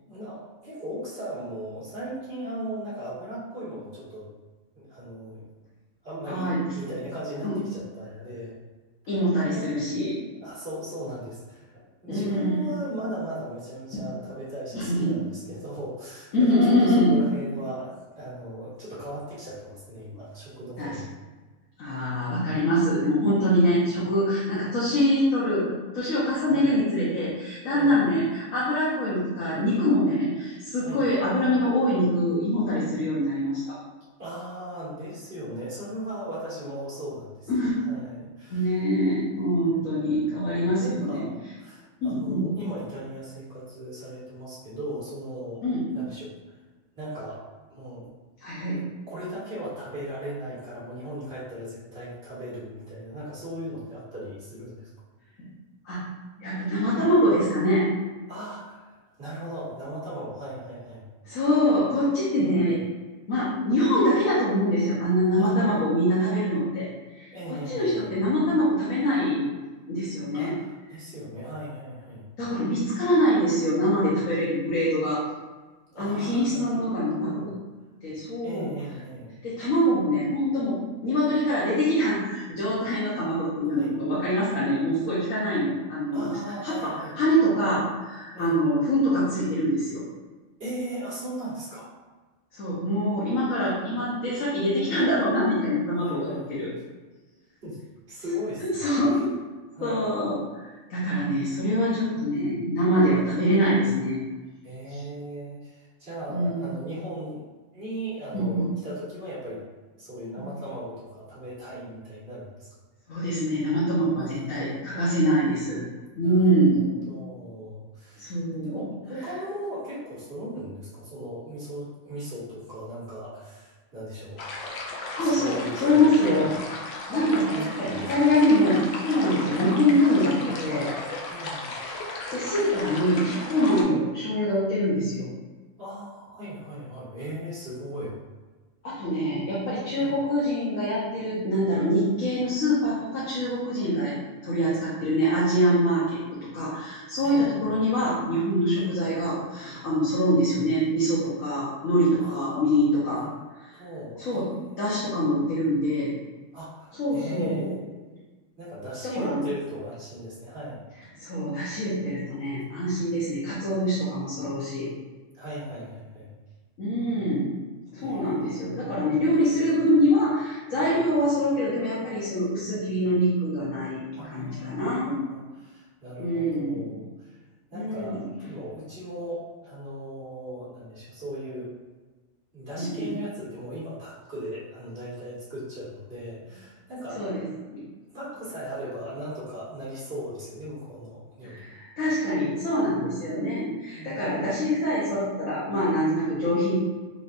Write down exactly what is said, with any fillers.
な、結構奥さんも最近あの、なんか脂っこいのもちょっと、あの、あんまりはい。みたいな感じになっうん。てきちゃったんで、胃もたれするし。あ、そう、そうなんです。う自分はん。まだまだめちゃめちゃ食べたいし好きなんですけど、うんうんうなんかちょっとそこらんうん。辺は、あの、ちょっと変わってきちゃってますね、今、食の方に。確かああ、わかります。でも本当にね、食、なんか年取る、年を重ねるにはい。つれて、だんだんえね、脂っこいのとか、肉もね、すっー、はい。ごい脂身の多い肉、胃もたれするようになりました。ああ、ですよね。それは私もそうなんです。はい。ねえ、本当に変わりますよね。なんか、あの、うんうん。今イタリア生活されてますけど、その、うんうん。なんでしょう。なんか、もう、はいはい。これだけは食べられないからもう日本に帰ったら絶対食べるみたいな、なんかそういうのってあったりするんですか？あ、やっぱ生卵ですかね。ああ、なるほど。生卵。はいはいはい。そう、こっちってね、まあ、日本だけだと思うんですよ。あんな生はい。卵をみんな食べるのって。えこっちの人ってえ、生卵食べないんですよね。あ、ですよね。はいはいはい。だから見つからないんですよ。生で食べれるグレードが。あのああ、品質なるほど、のものがなくっなるほど。て、ええそう。ええええ、で、卵もね、ほんともう、鶏から出てきた状態の卵っていうはい。の分かりますかね。もうすごい汚いの。あの、ああ、葉っぱ、はいはい。羽とか、あええの、糞とかついてるんですよ。ええ、あ、そうなんですか。そう、もう今から、今でさっき出てきたんだろうなみたいな卵がはいはい。売ってる。すごいですね。そう、はい。そう。だからね、それはちょっとね、生では食べれないですね。ええ、じゃあ、あうん。の、日本に、あの、うんうん。来た時はやっぱりそういう生卵とか食べたいみたいになるんですか？そうですね、生卵は絶対欠かせないです。うなるん。ほど。そう。でも、他のものは結構揃うんですか？その、味噌、味噌とか、なんか、なんでしょう。そうそう、そういう揃いますよ。系は。なんかね、やっぱりイタリアにも、そうなんですよ、山の部分があって、ええ。で、スーパーに結構な量、醤油が売ってるんですよ。ああ、はいはいはい。ええ、すごい。あとね、やっぱり中ええ。国人がやってる、なんだろう、日系のスーパーとか中国人が取り扱ってるね、アジアンマーケットとか、そえういったところえ。には日本の食ええ。材があの揃うんですよね。味噌とか、海苔とか、みりんああ、なとか、るほど。へそう、だしとかえ。も売ってるんで、あ、そうそう。ええ。なんか、出汁売っだから、てると安心ですね。はい。そう、だし売ってるとね、安心ですね。鰹節とかも揃うし。はいはいはいはい。うん。そうなんですよ。だからね、料理する分には材料は揃うけど、でもやっぱりその薄切りの肉がない感じかな。ああ、なるほうん。ど。うなんか、ん。でも、うちも、あのーなんでしょう、そういう、だし系のうんうん。やつってもう今パックで、あの、大体作っちゃうので、なんか、そうです。パックさえあれば、なんとかなりそうですよね、向こうの料理も。確かに、そうなんですよね。だから、出ええ、汁さえ揃ったら、まあ、なんとなく上品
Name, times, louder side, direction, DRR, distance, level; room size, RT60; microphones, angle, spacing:
voice 1, 0.1-4.3 4.7-5.5 6.0-8.6 9.5-9.7 10.4-11.7 12.0-21.1 23.6-23.9 26.5-26.7 27.7-28.2 30.8-31.1 34.2-37.5 37.8-38.8 40.8-45.6 45.9-46.6 47.0-48.1 49.1-54.9 58.3-61.0 62.4-62.8 65.4-65.8 67.3-68.2 70.3-72.3 75.9-77.5 78.4-79.3 83.6-84.0 86.1-87.1 88.3-88.6 90.6-91.9 95.9-96.8 97.6-97.8 98.1-98.8 99.1-99.2 99.7-100.1 102.1-102.5 104.6-107.4 107.7-109.6 110.0-112.7 114.2-114.9 116.2-118.4 118.6-124.4 125.2-126.5 127.1-128.1 129.4-129.5 131.3-131.8 135.8-138.2 140.0-140.2 147.2-147.8 148.8-148.9 152.2-152.7 153.1-153.4 153.8-155.0 156.5-157.8 158.6-160.9 162.2-162.8 165.3-166.3 168.0-169.0 174.1-177.4 177.7-181.7 182.5-187.5 188.1-191.6 192.9-193.1 193.9-194.4, right 1 dB, 45° right, -9 dB, 1.9 m, -38 dB
voice 2, 6.3-6.6 7.4-7.6 9.1-10.1 12.1-12.7 13.9-14.0 14.7-15.1 16.3-17.2 20.8-21.0 21.8-33.8 37.5-37.7 38.5-41.2 42.0-42.4 45.6-45.8 48.4-48.8 55.8-56.0 56.4-57.9 61.3-62.8 63.3-66.8 67.2-69.5 69.9-70.5 72.4-75.2 76.0-77.5 78.0-78.7 79.4-80.8 81.0-86.3 86.6-90.0 92.5-96.7 98.8-99.3 99.8-100.6 100.9-104.2 104.9-105.0 106.3-106.6 108.3-108.6 110.4-110.5 113.1-115.8 116.2-116.8 118.2-118.8 125.2-126.5 127.1-130.9 132.3-135.3 138.8-144.1 144.4-146.2 146.5-153.2 153.7-153.8 154.2-154.5 154.8-156.1 157.0-157.7 159.0-159.4 161.2-164.9 166.8-167.5 167.9-175.2 176.2-176.8 177.7-178.2 182.8-183.1 187.2-187.4 187.7-187.8 191.4-196.8, equal, 80° left, -8 dB, 1.4 m, -24 dB
sound 1, 124.4-133.8, left 2 dB, 60° left, 0.9 m, -35 dB
4.1 x 3.8 x 2.5 m, 1.3 s
omnidirectional pair, 1.4 m